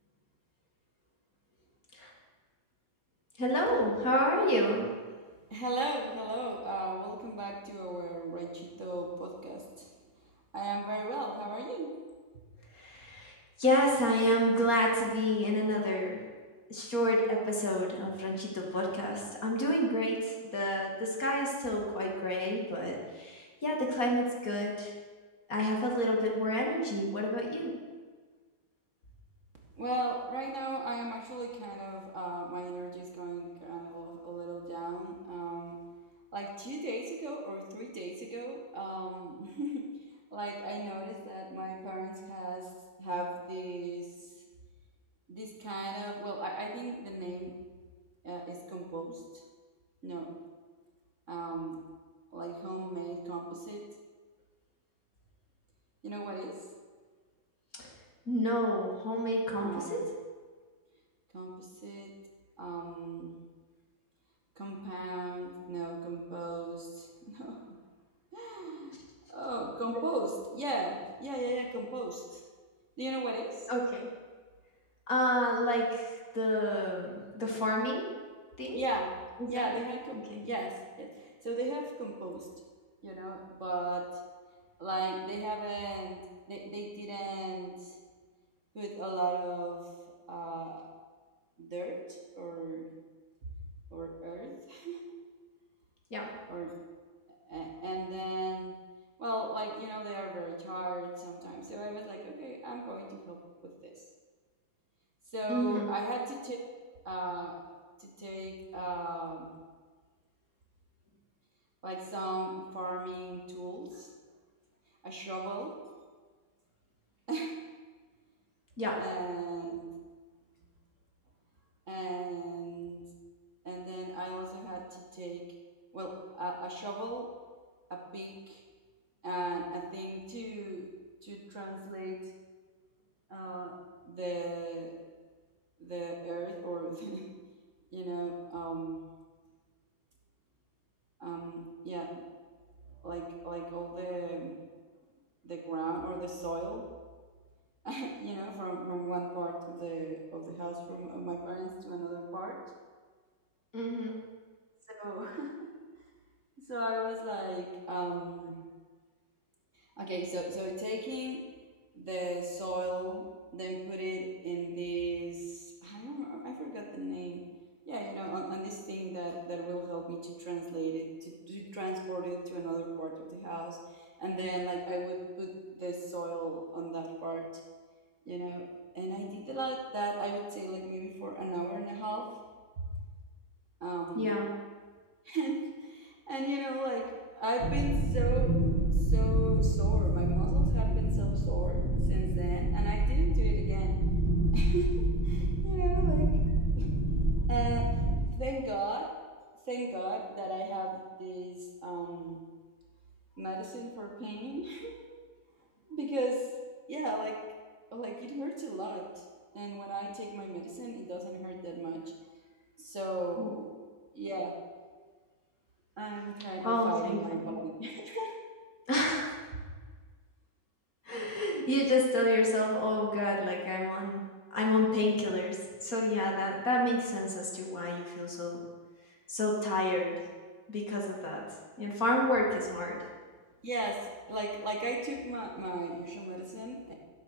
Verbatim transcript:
Hello, how are you? Hello, hello. Uh, welcome back to our Ranchito podcast. I am very well. How are you? Yes, I am glad to be in another short episode of Ranchito Podcast. I'm doing great. The the sky is still quite gray, but yeah, the climate's good. I have a little bit more energy. What about you? Well, right now I am actually kind of uh, my energy is going kind of a little down. Um, like two days ago or three days ago, um, like I noticed that my parents has have this this kind of well, I, I think the name uh, is composed. No, um, like homemade composite. You know what is? No, homemade composite? Um, composite, um, compound, no, composed, no. Oh, composed. Yeah, yeah, yeah, yeah, composed. Do you know what it is? Okay. Uh like the the farming thing? Yeah, Is yeah, that they have com- okay? yes, yes. So they have composed, you know, but like they haven't, they, they didn't put a lot of uh, dirt or or earth Yeah. or a- and then well like you know they are very tired sometimes, so I was like, okay, I'm going to help with this. So I Mm-hmm. had to take uh to take um like some farming tools, a shovel, Yeah. and and and then I also had to take well a, a shovel, a pick, and a thing to to translate uh, the the earth or you know um, um, yeah, like like all the the ground or the soil you know from, from one part of the of the house from of my parents to another part. Mm-hmm. So so I was like um, okay, so so taking the soil, then put it in this. I don't know. I forgot the name. Yeah, you know, on, on this thing that that will help me to translate it, to, to transport it to another part of the house, and then like I would put the soil on that part, you know, and I did that. That I would say like maybe for an hour and a half. Um, Yeah. and, and you know like I've been so so sore, my muscles have been so sore since then, and I didn't do it again. you know like uh, thank god thank god that I have this um medicine for pain because yeah like like it hurts a lot, and when I take my medicine it doesn't hurt that much, so yeah, I'm kind of Oh, fighting my thankfully. body. You just tell yourself, "Oh God, like I'm on, I'm on painkillers." So yeah, that that makes sense as to why you feel so so tired because of that. And farm work is hard. Yes, like like I took my, my usual medicine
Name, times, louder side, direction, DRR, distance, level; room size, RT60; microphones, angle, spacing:
voice 1, 3.4-4.9 12.7-16.2 16.7-24.9 25.5-27.7 57.8-57.9 58.3-60.1 69.9-70.0 73.7-74.1 75.1-78.1 78.6-78.8 79.4-79.7 80.1-80.4 96.1-96.3 105.5-105.9 118.8-119.0 153.7-154.2 184.1-184.5 213.4-213.5 216.6-217.6 218.9-219.3 221.1-224.2 224.5-225.6 225.8-228.6 229.3-230.2 230.7-231.4 231.8-233.0, left 1 dB, 45° left, -1 dB, 2.9 m, -30 dB
voice 2, 5.5-9.9 10.5-11.9 29.8-35.8 36.3-39.9 40.3-42.7 43.0-44.3 45.3-47.5 48.2-49.4 50.0-50.3 51.3-51.8 52.3-53.8 56.0-56.5 59.6-60.0 61.3-62.1 62.6-63.3 64.6-67.8 68.3-69.0 69.3-72.4 73.0-73.7 78.7-79.1 79.5-82.5 83.0-84.2 84.8-86.2 86.5-88.0 88.7-89.9 90.3-90.9 91.6-92.9 93.9-95.0 96.5-96.7 97.5-98.7 99.2-103.4 103.8-103.9 105.3-106.6 107.1-107.6 108.0-109.5 111.8-114.1 115.0-115.7 117.3-117.5 119.0-119.9 121.9-123.1 123.6-125.4 125.9-127.3 127.9-128.6 129.2-130.9 131.2-132.2 133.3-133.8 134.0-134.9 135.8-137.2 137.9-139.0 141.2-142.2 143.0-144.6 145.4-146.8 147.8-152.6 154.9-155.7 156.7-158.5 160.0-161.4 161.9-163.2 163.5-167.4 167.9-177.4 178.3-178.6 178.9-182.3 182.8-182.9 183.8-184.3 185.3-188.6 189.0-194.0 194.5-194.9 195.2-196.3 196.8-196.9 197.5-199.1 199.7-202.4 203.4-205.2 205.9-206.5 206.9-207.4 207.9-209.2 209.5-212.0 212.8-213.7 214.1-214.5 216.0-218.4 233.6-234.0 234.3-236.9, right 2 dB, 40° right, 0 dB, 2.0 m, -37 dB
Distant bombing, 187.6-198.2, right 1 dB, 65° right, 3.7 m, -27 dB
12.0 x 12.0 x 6.7 m, 1.5 s
omnidirectional pair, 2.1 m